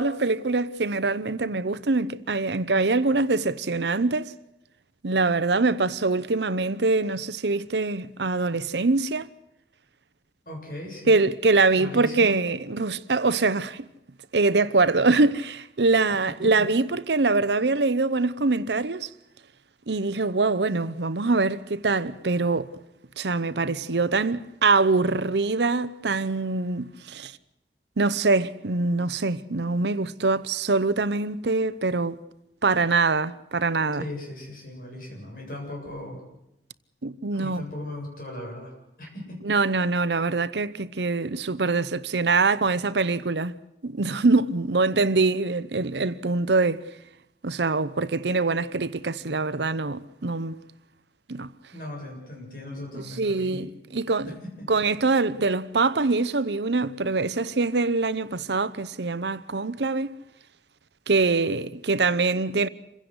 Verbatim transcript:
las películas generalmente me gustan, aunque hay, aunque hay algunas decepcionantes. La verdad me pasó últimamente, no sé si viste Adolescencia, Ok, que, sí. que la vi Buenísima. porque, pues, o sea, eh, de acuerdo, la, la vi porque la verdad había leído buenos comentarios y dije, wow, bueno, vamos a ver qué tal, pero, o sea, me pareció tan aburrida, tan, no sé, no sé, no me gustó absolutamente, pero para nada, para nada. Sí, sí, sí, sí, malísima. A mí tampoco, a mí No. tampoco me gustó, la verdad. No, no, no, la verdad que, que, que súper decepcionada con esa película. No, no, no entendí el, el- el punto de, o sea, o porque tiene buenas críticas y la verdad no, no, no. No, te, te entiendo totalmente, Vicky. Sí, y con, con esto de, de los papas y eso vi una, pero esa sí es del año pasado que se llama Cónclave, que, que también tiene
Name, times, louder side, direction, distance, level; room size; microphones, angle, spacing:
voice 1, 0.0-4.3 5.0-9.3 11.1-13.8 14.3-19.1 19.9-22.7 23.2-27.3 28.0-32.2 32.6-34.0 37.0-37.6 39.4-43.5 43.8-46.8 47.4-50.6 51.3-51.5 52.9-54.3 54.7-60.1 61.1-62.7, right 3 dB, 80° right, 0.8 m, -24 dB
voice 2, 10.5-11.2 11.8-12.4 16.1-16.5 33.9-36.2 37.3-38.7 39.0-39.4 51.7-53.7 54.6-54.7, left 1 dB, 50° left, 7.9 m, -38 dB
26.5 x 16.5 x 8.1 m
head